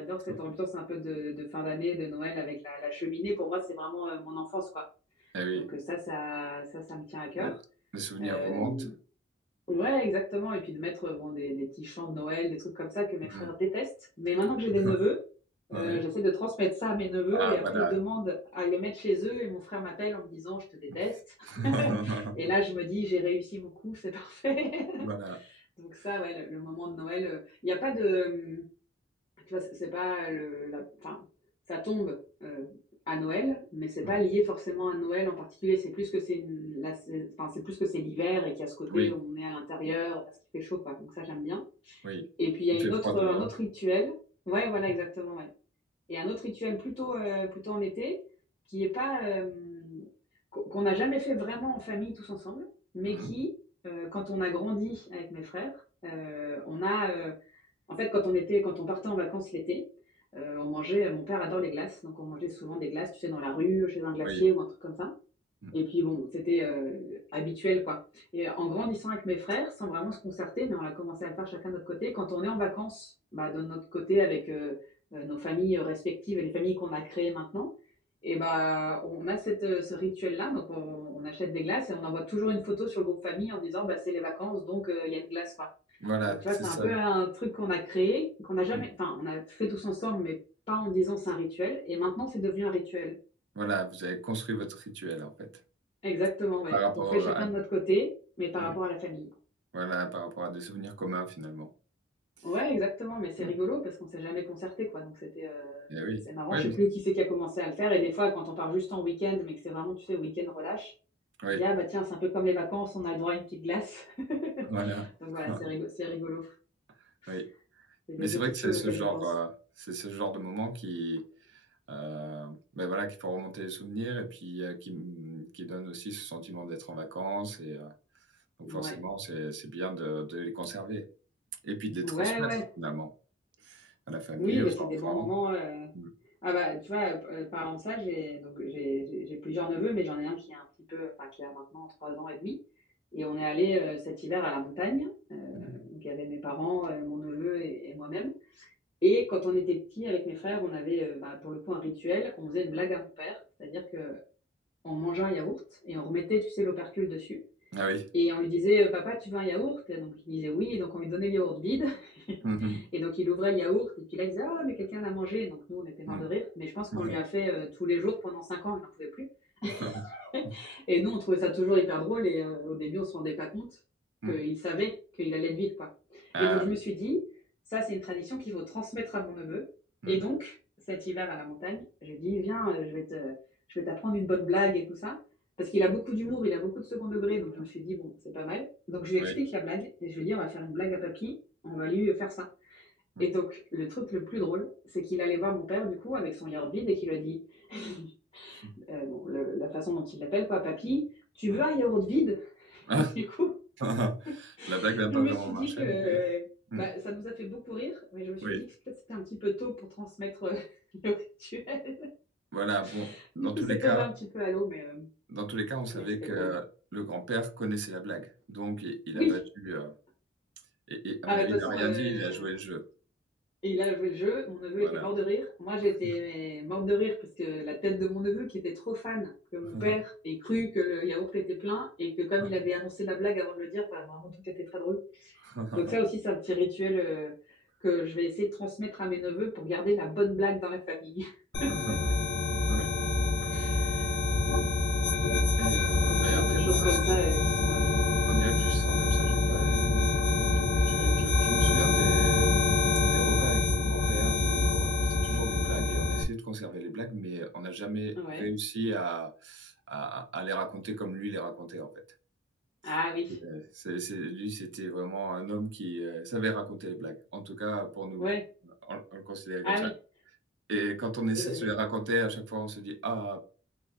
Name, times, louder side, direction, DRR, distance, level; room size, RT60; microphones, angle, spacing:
voice 1, 0.0-4.8 5.5-7.5 8.2-8.9 9.7-13.9 14.2-15.2 15.7-20.6 20.9-25.1 25.8-28.6 29.5-31.2 31.7-32.7 33.1-40.2 40.5-42.0 42.4-44.2 44.5-45.5 46.1-48.2 48.7-50.0 50.5-52.7 52.9-53.5 53.8-55.7 56.0-57.6 58.0-59.8 60.3-65.1 65.7-74.7 75.1-77.7 78.2-85.7 86.4-90.3 90.7-93.1 96.0-96.8 97.1-98.1 98.4-99.3 102.4-105.9 106.2-106.9 107.2-110.9 111.6-114.9 115.2-116.5 117.2-117.3 118.1-119.2 128.6-128.9 132.0-132.6 134.4-135.9 136.4-140.6 140.9-142.5 143.1-148.7 149.0-154.2 154.8-155.6 155.8-157.4 158.1-162.4 162.9-169.2 169.6-173.7 174.2-177.2 177.7-179.6 180.1-180.6 180.9-183.3 183.7-185.2 185.6-191.3 191.6-192.9 193.2-201.1 201.3-202.9 203.4-203.5 204.6-206.4 206.8-208.6 209.1-210.7 211.0-212.1 212.8-213.1 213.4-215.1 215.9-216.5 219.1-219.4 221.3-222.5 223.6-235.4 235.7-237.3 237.8-241.3 241.6-241.7 243.5-244.1 246.1-248.0 258.2-258.5 262.8-263.4 268.2-268.4 269.6-269.9 271.3-271.7, left 1 dB, 30° left, -2 dB, 0.8 m, -32 dB
voice 2, 5.3-5.7 7.4-7.6 7.9-8.8 13.3-13.5 14.8-15.0 15.7-16.0 17.3-18.0 20.9-21.0 21.5-22.5 25.0-25.4 25.9-26.1 34.0-34.2 38.9-39.2 42.0-42.3 42.8-43.5 53.1-53.3 64.2-64.5 65.6-65.7 86.0-86.9 88.7-88.8 93.6-95.5 96.7-97.5 98.6-98.8 99.7-101.7 103.4-103.5 105.9-106.8 111.4-111.6 114.7-115.7 117.3-117.5 118.2-121.3 121.9-127.9 128.6-131.0 131.6-133.1 133.7-135.3 135.9-136.1 145.5-145.8 157.7-158.1 162.4-162.9 166.1-166.3 166.9-167.2 169.6-170.0 174.2-174.4 176.3-176.8 180.0-180.2 189.2-189.4 193.2-193.3 198.5-198.8 201.5-201.6 202.9-203.1 203.8-206.2 206.7-206.9 208.4-208.7 212.5-214.1 215.3-219.9 220.9-222.8 224.8-225.1 229.7-230.0 232.4-232.5 235.4-235.9 241.6-242.0 242.7-242.9 243.4-243.5 245.6-247.2 248.3-252.7 253.0-262.0 263.4-268.3 268.8-269.9 270.7-273.4, right 2 dB, 85° right, 7 dB, 0.5 m, -34 dB
sound 1, 241.5-256.2, left 3 dB, 80° left, 0.4 m, -26 dB
3.2 x 3.1 x 2.3 m, 0.36 s
head